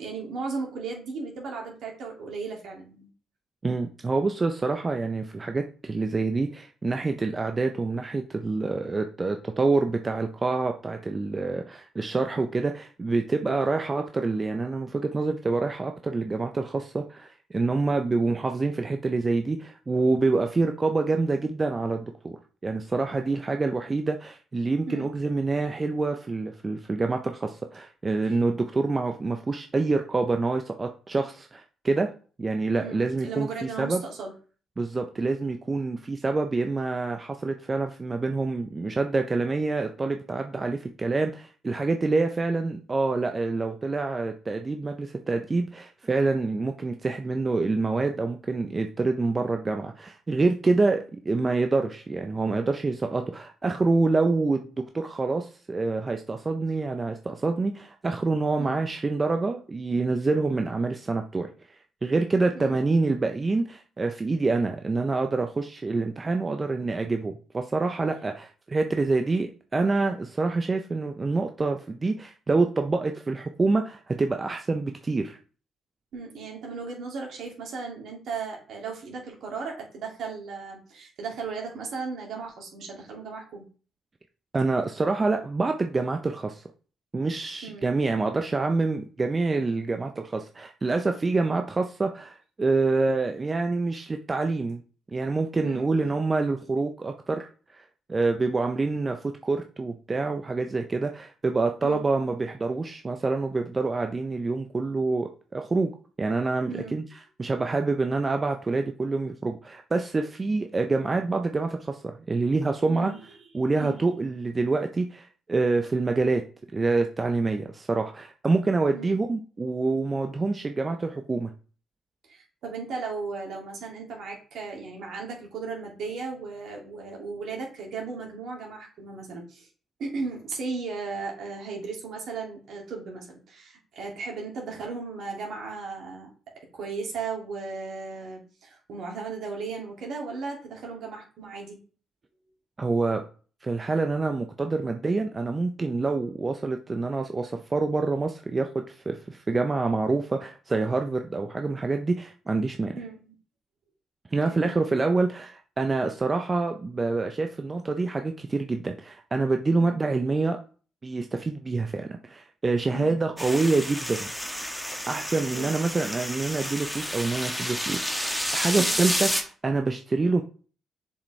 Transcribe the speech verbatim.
يعني معظم الكليات دي بتبقى الأعداد بتاعتها قليلة فعلًا. إمم، هو بُص الصراحة يعني في الحاجات اللي زي دي من ناحية الأعداد ومن ناحية ال الت التطوّر بتاع القاعة بتاعة ال الشرح وكده، بتبقى رايحة أكتر ل يعني أنا من في وجهة نظري بتبقى رايحة أكتر للجامعات الخاصة، إن هُم بيبقوا محافظين في الحتّة اللي زي دي، وبيبقى في رقابة جامدة جدًا على الدكتور، يعني الصراحة دي الحاجة الوحيدة اللي يمكن إمم. أجزم إن هي حلوة في ال في ال في الجامعات الخاصة، آآ إنه الدكتور ما ما فيهوش أي رقابة إن هو يسقّط شخص كده، يعني لأ، إمم، لازم يكون لمجرد في إن هو سبب مستقصده. بالضبط، لازم يكون في سبب، يا إما حصلت فعلًا ف ما بينهم مشادة كلامية، الطالب اتعدّى عليه في الكلام، الحاجات اللي هي فعلًا آه، لأ، لو طلع تأديب مجلس التأديب فعلًا ممكن يتسحب منه المواد أو ممكن يطرد من برّه الجامعة، غير كده ما يقدرش، يعني هو ما يقدرش يسقّطه، آخره لو الدكتور خلاص آآ هيستقصدني يعني هيستقصدني، آخره إن هو إمم. معاه عشرين درجة ينزّلهم من أعمال السنة بتوعي، غير كده إمم. التمانين الباقيين آآ في إيدي أنا، إن أنا أقدر أخُش الامتحان وأقدر إني أجيبهم، فالصراحة لأ، في الحتّة اللي زي دي أنا الصراحة شايف إنه النقطة في دي لو اتطبّقت في الحكومة هتبقى أحسن بكتير. إمم، يعني أنت من وجهة نظرك شايف مثلًا إن أنت لو في إيدك القرار تدخّل تدخّل ولادك مثلًا جامعة خاصة، مش هتدخّلهم جامعة حكومي. أنا الصراحة لأ، بعض الجامعات الخاصة، مش إمم. جميع، ما أقدرش أعمم جميع الجامعات الخاصة، للأسف في جامعات خاصة آآ يعني مش للتعليم، يعني ممكن إمم. نقول إن هُم للخروج أكتر. آآ بيبقوا عاملين food court وبتاع وحاجات زي كده، بيبقى إمم. الطلبة ما بيحضروش مثلًا وبيفضلوا قاعدين اليوم كلّه خروج، يعني أنا مش إمم. أكيد مش هابقى حابب إن أنا أبعت ولادي كل يوم يخرجوا، بس في جامعات بعض الجامعات الخاصة اللي ليها سُمعة وليها إمم. تُقل دلوقتي آآ في المجالات التعليمية الصراحة، ممكن إمم. أودّيهم وما أودّيهمش الجامعات الحكومة. طب أنت لو لو مثلًا أنت معاك يعني مع عندك القدرة المادية و و وولادك جابوا مجموع جامعة حكومة مثلًا say آآ هيدرسوا مثلًا آآ طِب مثلًا، آآ تحب إن أنت تدخّلهم جامعة كويسة و ومُعتمدة دوليًا وكده والّا تدخّلهم جامعة حكومة عادي؟ هو في الحالة إن أنا مقتدر ماديًا، أنا ممكن لو وصلت إن أنا أس وأسفّره برّه مصر ياخد في في في جامعة معروفة زي هارفارد أو حاجة من الحاجات دي، ما عنديش مانع. إمم. إنما في الآخر وفي الأول أنا الصراحة بابقى شايف في النقطة دي حاجات كتير جدًا، أنا بادّي له مادة علمية بيستفيد بيها فعلًا، آآ شهادة قوية جدًا. أحسن من إن أنا مثلًا إن أنا أدّي له فلوس أو إن أنا أسيب له فلوس. الحاجة التالتة أنا باشتري له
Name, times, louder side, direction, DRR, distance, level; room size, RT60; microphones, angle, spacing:
voice 1, 0.0-3.1 13.5-13.7 24.9-25.1 28.2-28.4 32.8-34.3 58.6-58.8 62.5-62.8 76.1-83.7 87.6-87.9 95.6-96.0 101.8-102.0 106.7-107.0 112.9-113.2 113.8-114.0 118.9-119.1 122.2-129.7 130.0-136.3 136.7-141.8 152.9-153.3 154.5-154.8 159.8-160.0 162.9-163.2 165.6-165.7 168.8-169.0, right 4 dB, 65° right, -1 dB, 2.5 m, -36 dB
voice 2, 3.6-22.4 22.6-32.1 32.4-33.5 33.8-34.0 34.8-54.6 54.9-61.5 62.0-75.4 84.5-86.6 87.1-94.8 95.1-97.8 98.1-105.9 106.2-107.0 107.4-113.1 113.5-116.4 116.7-121.5 142.8-143.3 143.6-152.9 154.3-160.6 161.0-164.3 165.1-170.4, right 3 dB, 30° right, 5 dB, 0.7 m, -26 dB
sound 1, 163.4-169.4, equal, ahead, 1.5 m, -30 dB
6.9 x 5.0 x 3.3 m, 0.39 s
hypercardioid pair, 45°, 0 cm